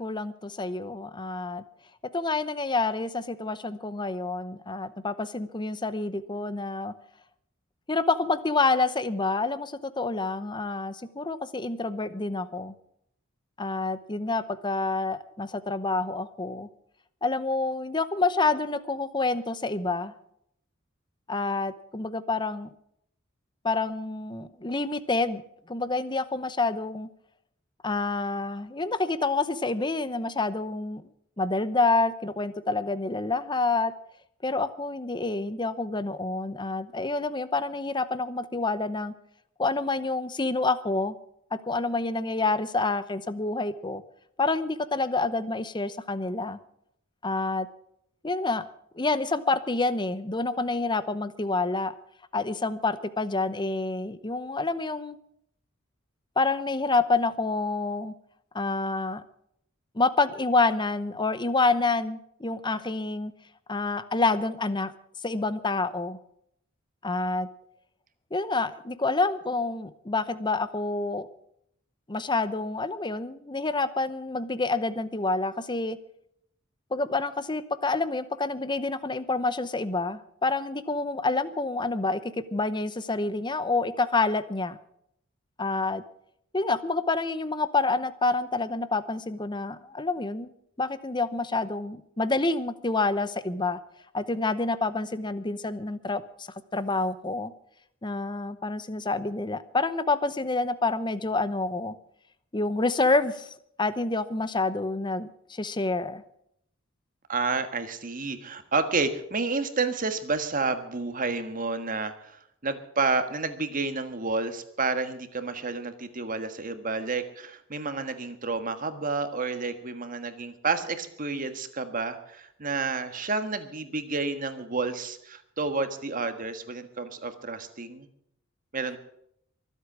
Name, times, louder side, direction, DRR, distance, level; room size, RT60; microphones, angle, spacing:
voice 1, 0.0-1.6 2.1-6.9 7.9-12.7 13.6-16.7 17.2-20.1 21.3-22.7 23.6-25.4 25.7-27.1 27.8-31.0 31.4-33.9 34.4-39.1 39.6-41.2 41.7-44.0 44.4-46.6 47.2-47.7 48.2-48.6 48.9-51.9 52.3-55.2 56.4-58.1 58.5-59.2 59.9-63.3 63.7-64.9 65.2-66.2 67.0-67.5 68.3-71.3 72.1-76.0 76.9-84.8 85.6-86.0 86.5-90.5 90.8-93.8 94.1-96.2 96.7-97.5 98.0-101.9 102.5-106.2, left 3 dB, 20° left, 14 dB, 0.8 m, -28 dB
voice 2, 107.3-128.1 128.7-129.0, right 3 dB, 40° right, 9 dB, 1.6 m, -30 dB
23.5 x 8.3 x 6.2 m, 0.72 s
head